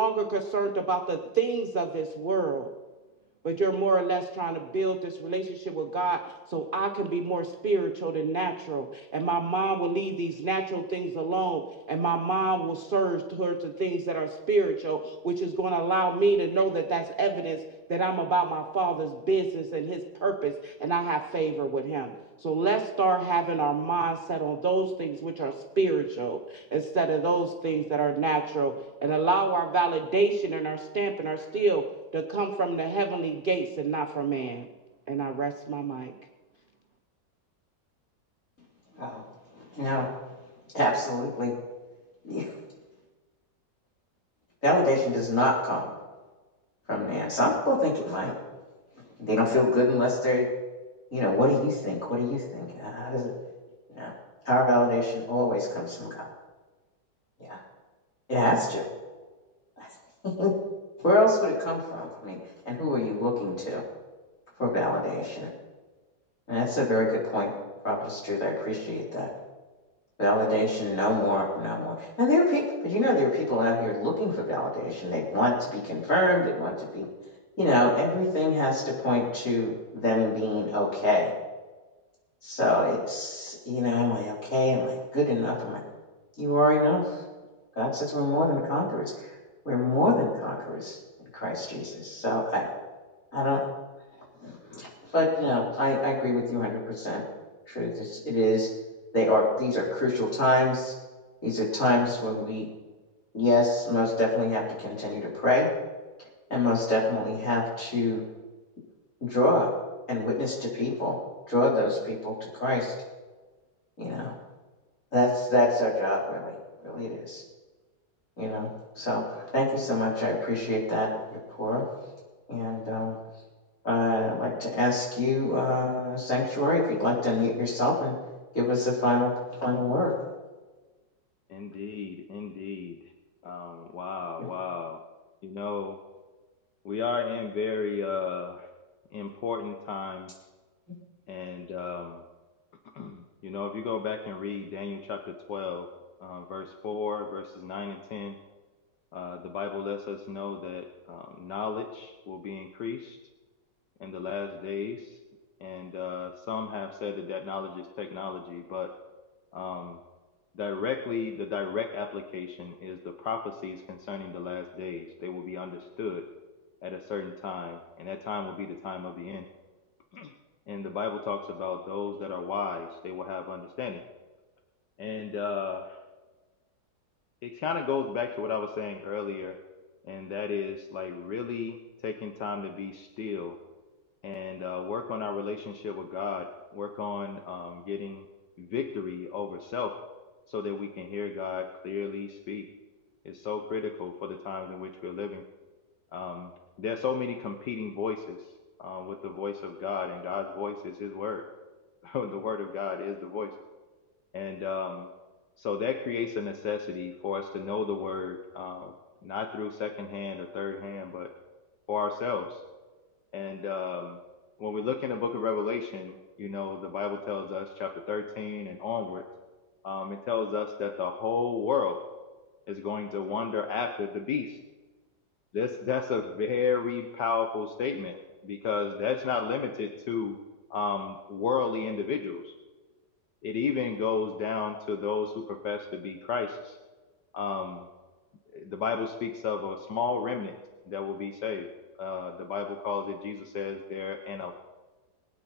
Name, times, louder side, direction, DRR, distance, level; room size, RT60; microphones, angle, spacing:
voice 1, 0.0-2.7 3.4-6.2 6.5-17.6 17.9-22.1 22.4-28.7 29.0-31.9 32.1-34.7 35.1-36.1, right 3 dB, 50° right, 5 dB, 0.6 m, -27 dB
voice 2, 39.7-40.1 40.7-41.5 42.2-42.5 44.6-45.9 46.9-48.3 49.2-50.5 51.1-53.3 53.9-54.1 54.4-56.2 57.5-57.6 58.3-58.9 59.8-59.9 60.2-60.6 61.0-62.4 62.7-63.8 64.6-65.5 66.5-67.5 67.8-69.3 70.2-77.0 77.6-81.3 82.4-85.8 86.4-87.2 87.8-89.3 89.6-91.0 91.3-92.7 93.3-93.6 94.4-97.2 97.7-98.7 99.1-100.9 101.4-102.7 103.3-105.7 106.5-108.2 109.2-109.7 110.1-111.2 111.5-112.9 114.0-114.3 115.1-116.5 116.8-117.4 118.4-118.7 119.0-121.8 122.5-123.2 123.8-128.1 128.5-129.3 129.6-130.1 134.4-134.5, left 1 dB, 45° left, -4 dB, 4.5 m, -26 dB
voice 3, 131.5-133.0 133.4-135.0 135.4-136.0 136.8-138.7 139.1-140.3 141.3-142.2 142.9-145.9 146.2-148.4 149.1-153.2 154.0-155.2 155.6-158.9 159.5-160.0 160.5-166.2 166.8-169.4 170.1-170.3 170.7-174.0 175.0-176.0 177.4-179.5 180.0-181.8 182.0-183.5 184.2-186.5 186.7-188.3 188.6-189.9 190.5-192.7 193.2-195.4 196.1-196.5 196.8-198.4 198.8-201.4 202.0-203.5 204.3-205.1 205.6-208.9 209.2-211.3 211.9-212.6 213.3-214.2 214.6-219.2 219.8-222.0 222.7-224.6 225.5-228.2 228.4-230.4 230.7-232.5 233.4-236.8 237.3-237.9 238.5-240.5 240.9-241.7 242.0-244.5, left 6 dB, 70° left, 5 dB, 1.5 m, -33 dB
22.0 x 9.2 x 4.3 m, 1.2 s
omnidirectional pair, 2.0 m